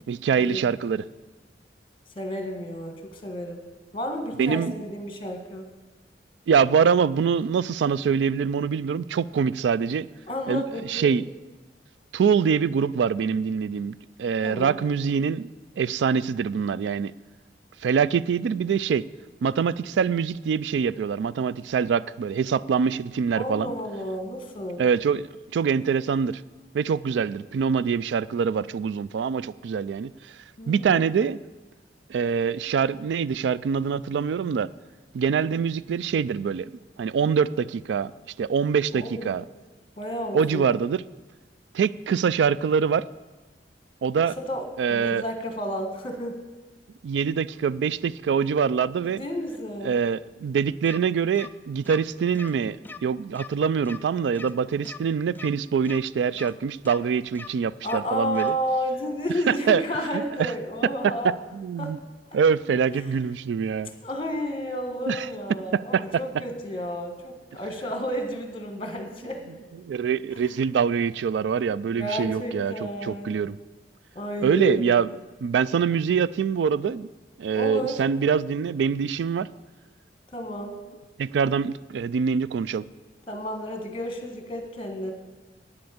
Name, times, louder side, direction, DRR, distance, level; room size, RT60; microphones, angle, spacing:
voice 1, 0.1-1.0 4.4-4.7 6.5-10.1 10.5-11.3 12.1-15.5 15.8-17.1 17.8-19.1 19.4-23.7 24.8-26.4 26.7-30.1 30.7-31.4 32.1-34.7 35.1-36.7 37.0-38.1 38.4-39.4 40.3-41.0 41.7-43.1 44.0-44.4 44.8-45.2 47.0-49.2 49.8-58.5 59.5-59.8 60.4-60.5 61.0-62.0 62.3-63.9 65.1-65.3 65.7-66.0 69.8-72.7 73.0-73.6 74.4-75.1 75.4-77.1 77.4-79.5 81.2-82.8, right 6 dB, 80° right, 18 dB, 0.3 m, -24 dB
voice 2, 2.1-3.6 3.9-5.7 10.3-11.1 14.4-14.8 23.3-24.8 30.6-31.0 38.9-39.3 40.0-40.8 44.4-46.4 49.0-49.9 57.8-61.4 61.8-61.9 62.9-63.2 64.0-69.4 72.0-73.4 74.1-75.0 77.5-78.0 80.3-80.8 83.3-85.1, equal, 30° left, 5 dB, 1.6 m, -31 dB
sound 1, 50.9-51.0 51.4-51.5 51.9-52.0 52.4-52.5 52.8-53.0 53.4-53.5 53.9-54.0 54.4-54.5 54.9-55.0 55.4-55.5 55.9-56.0 56.4-56.5 56.9-57.0 57.4-57.5 57.9-58.0 58.4-58.5, left 4 dB, 10° left, 0.4 m, -40 dB
9.8 x 7.7 x 8.6 m, 1.2 s
head